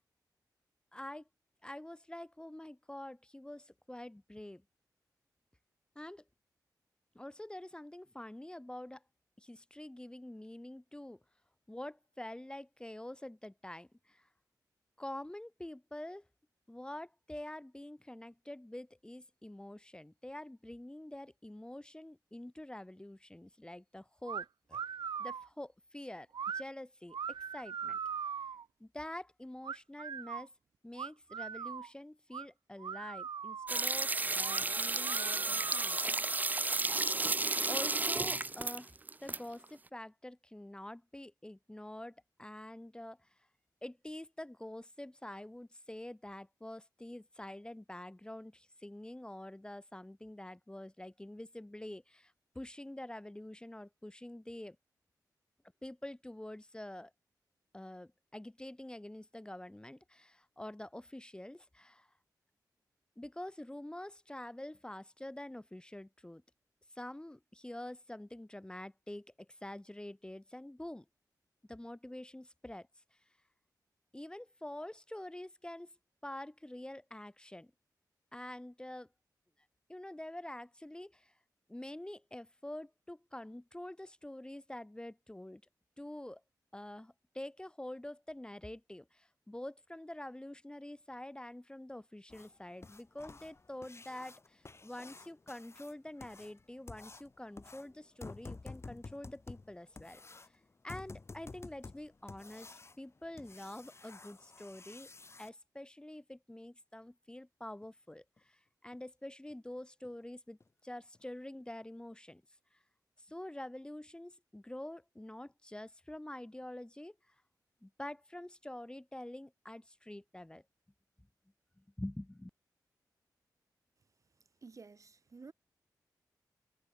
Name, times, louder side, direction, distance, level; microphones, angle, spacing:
voice 1, 0.9-1.2 1.6-4.6 6.0-6.2 7.2-9.0 9.4-11.2 11.7-14.3 15.0-16.3 16.7-24.8 25.2-26.3 26.5-28.0 28.8-30.5 30.8-36.2 37.7-38.9 39.2-43.3 43.8-54.8 55.8-57.1 57.7-62.1 63.2-66.4 66.9-71.1 71.7-72.9 74.1-76.0 76.2-77.7 78.3-79.1 79.9-81.3 81.7-85.6 86.0-86.4 86.7-100.5 100.8-105.1 105.4-112.4 112.7-112.8 113.2-117.3 117.8-120.6 121.8-122.5, left 1 dB, 10° left, 1.8 m, -47 dB
sound 1, 24.3-24.4 24.7-25.5 26.3-26.6 27.1-28.6 29.6-30.5 31.0-31.9 32.3-32.4 32.8-33.9 34.4-34.6 35.0-36.1, right 7 dB, 80° right, 0.8 m, -40 dB
sound 2, 33.7-39.4 39.6-39.7, right 3 dB, 25° right, 0.4 m, -32 dB
sound 3, 92.3-105.5 107.8-107.9 108.4-108.5 108.9-109.0 109.5-109.6 110.0-110.2 110.6-110.7 111.1-111.2, left 3 dB, 35° left, 2.9 m, -51 dB
voice 2, 124.6-125.5, right 4 dB, 50° right, 2.1 m, -52 dB
cardioid pair, 75°, 7 cm